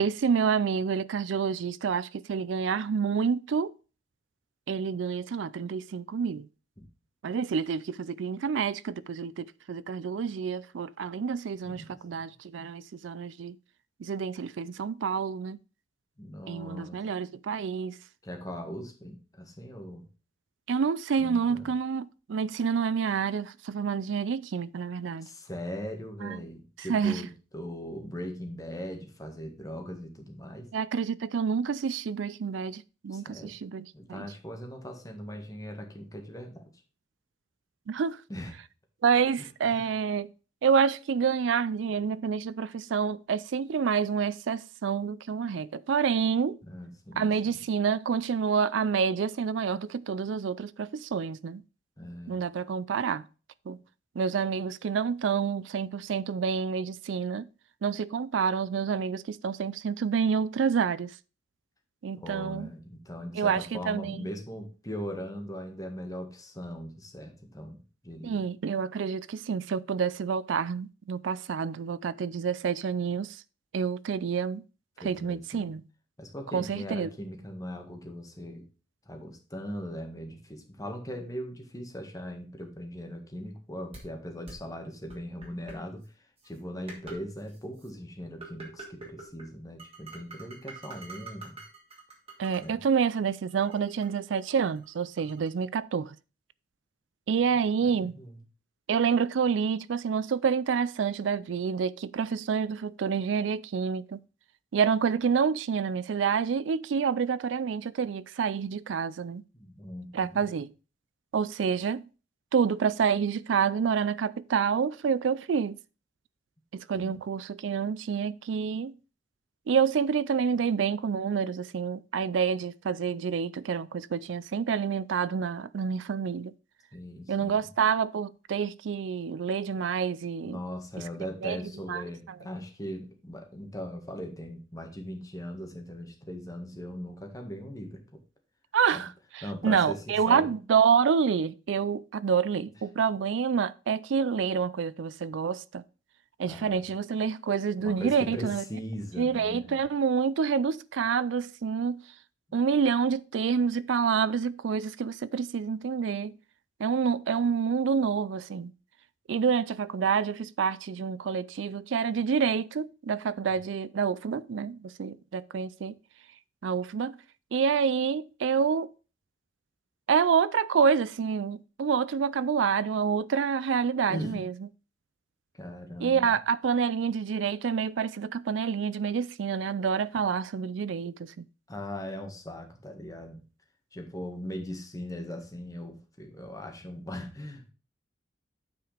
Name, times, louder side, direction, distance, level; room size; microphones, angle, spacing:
voice 1, 0.0-3.7 4.7-6.5 7.2-13.6 14.0-15.6 16.5-18.0 20.7-25.3 26.2-26.4 26.8-27.2 30.7-34.3 37.9-38.2 39.0-40.3 40.6-46.6 47.2-51.6 52.3-53.2 53.7-53.8 54.2-57.5 57.8-61.2 62.0-62.7 63.3-64.2 68.2-73.4 73.7-74.6 75.0-75.8 76.5-77.1 92.4-96.1 97.3-98.2 98.9-104.2 104.7-109.4 110.1-110.7 111.3-112.1 112.5-115.8 116.7-118.9 119.7-126.5 127.3-130.6 131.2-131.6 131.9-132.0 138.7-145.8 146.4-148.6 149.2-152.0 152.5-156.3 156.8-158.7 159.3-166.0 166.6-167.2 167.5-168.9 170.1-174.5 176.0-181.5, right 6 dB, 80° right, 0.4 m, -28 dB
voice 2, 11.6-12.3 16.2-17.0 18.2-20.0 21.2-21.7 25.2-30.7 33.1-33.5 33.9-36.7 38.3-38.5 39.4-39.9 46.6-47.3 52.0-52.4 62.2-67.8 68.0-68.4 75.0-75.7 76.2-78.6 79.1-91.6 92.6-92.8 97.8-98.4 109.5-110.4 116.9-117.1 126.9-127.6 130.4-138.2 138.9-139.0 139.4-140.5 146.5-146.8 147.8-149.8 174.1-174.5 175.5-176.3 181.7-183.4 183.9-187.7, equal, 20° left, 1.7 m, -40 dB
sound 1, 83.9-84.0 84.5-84.6 85.1-85.7 86.4-86.5 86.9-87.2 87.5-87.9 88.4-89.5 89.8-92.7 92.9-95.5, right 3 dB, 35° right, 3.2 m, -45 dB
9.2 x 4.9 x 5.0 m
head